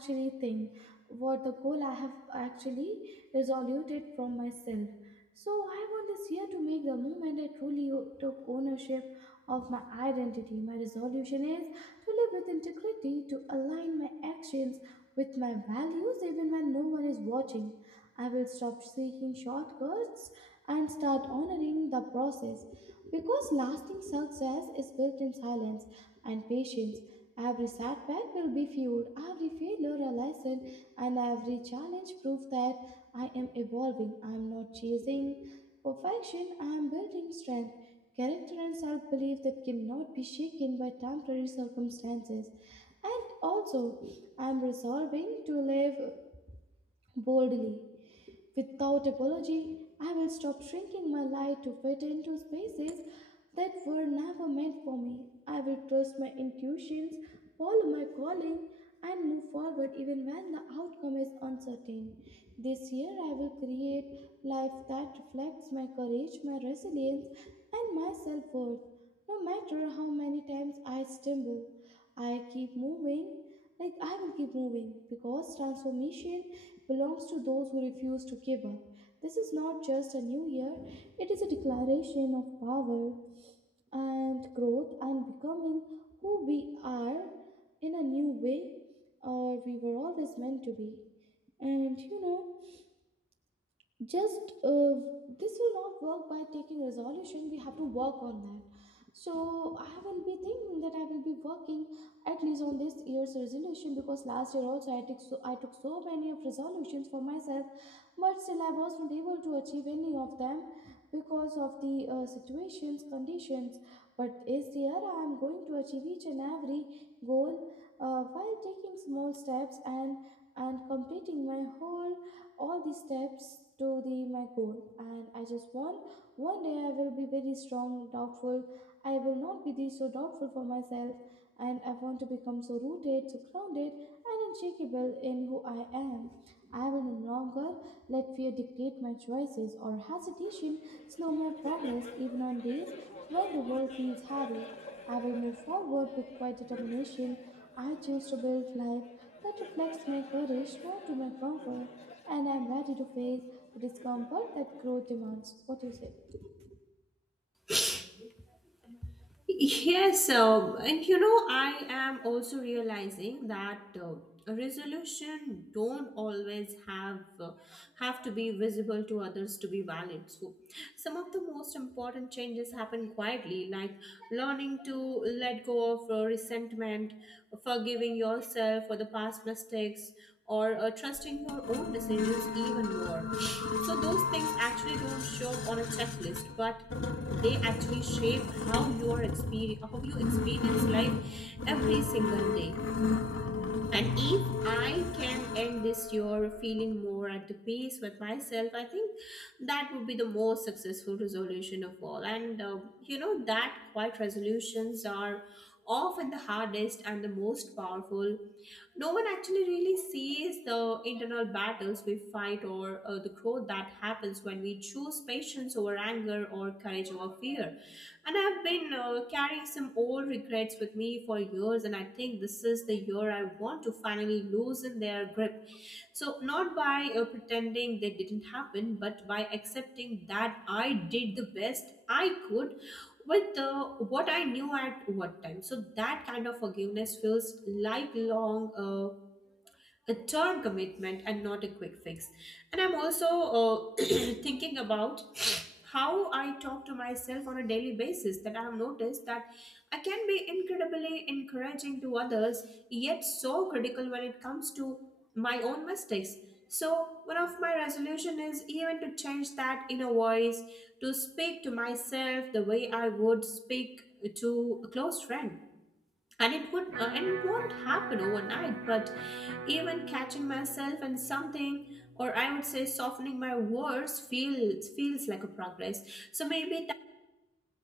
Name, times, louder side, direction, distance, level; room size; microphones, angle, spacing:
voice 1, 0.0-4.9 5.4-27.0 27.4-35.6 35.8-37.7 38.2-46.1 47.2-47.8 48.0-58.6 59.0-68.8 69.3-73.3 73.8-83.5 83.9-85.8 86.2-87.3 87.8-88.7 89.2-91.0 91.6-92.8 94.1-94.4 94.6-131.2 131.6-133.9 134.2-144.7 145.1-149.1 149.4-151.9 152.3-153.4 153.7-156.8, right 1 dB, 30° right, 1.1 m, -35 dB
Laughter, 140.4-155.4, left 2 dB, 35° left, 1.1 m, -50 dB
voice 2, 157.7-158.3 158.9-159.0 159.5-186.9 187.3-192.8 193.9-231.8 232.1-239.2 240.1-252.7 252.9-255.0 255.4-256.4 256.7-263.9 264.2-265.6 266.4-276.9, equal, ahead, 0.9 m, -34 dB
sound 1, 181.1-196.9, left 4 dB, 70° left, 1.2 m, -33 dB
Electric guitar, 266.9-273.0, right 5 dB, 80° right, 1.2 m, -41 dB
29.0 x 17.0 x 6.0 m
head